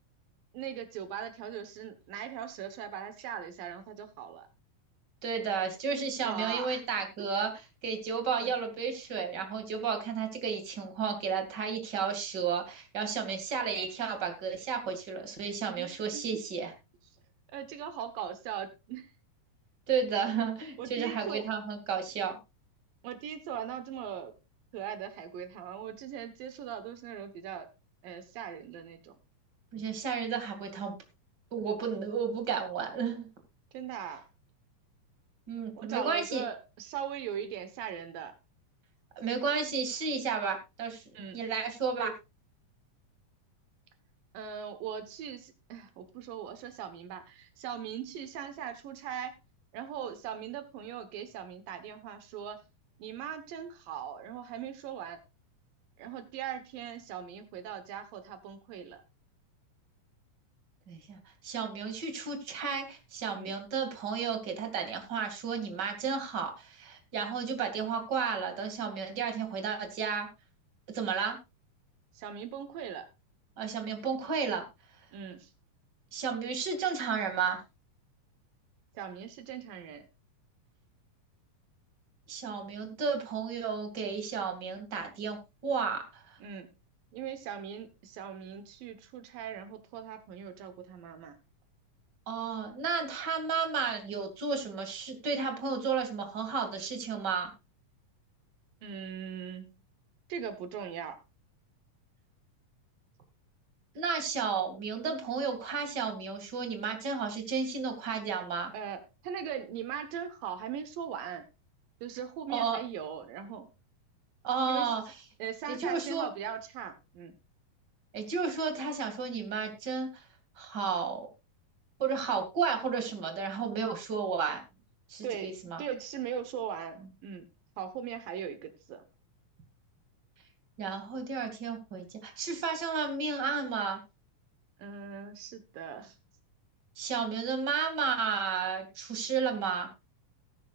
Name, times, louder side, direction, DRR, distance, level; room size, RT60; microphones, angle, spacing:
voice 1, 0.5-4.5 6.2-6.8 8.4-8.5 15.7-16.2 17.5-19.1 20.8-21.4 23.0-24.3 24.7-27.7 28.0-29.2 33.7-34.2 35.8-38.3 41.1-41.4 44.3-49.4 49.7-52.6 53.0-55.2 56.0-59.0 63.3-63.5 72.2-73.1 75.1-75.5 78.9-80.1 86.4-86.7 87.1-91.4 98.8-99.8 100.3-101.2 108.7-111.4 112.0-113.7 114.6-114.9 115.4-117.3 125.2-127.5 127.8-129.0 134.8-136.2, right 8 dB, 85° right, 9 dB, 3.0 m, -40 dB
voice 2, 5.2-7.5 7.8-16.7 19.9-22.4 29.7-30.9 31.5-33.3 35.5-36.4 39.2-41.0 41.3-42.1 60.9-70.3 70.9-71.4 73.6-74.6 76.1-77.6 82.3-85.4 85.6-86.4 92.3-97.5 103.9-108.7 112.5-112.8 114.4-115.0 115.7-116.3 118.1-120.2 120.6-121.2 122.0-124.6 125.1-125.8 130.8-134.0 137.0-139.9, right 6 dB, 35° right, 5 dB, 2.7 m, -32 dB
18.5 x 10.0 x 2.5 m, 0.27 s
omnidirectional pair, 3.8 m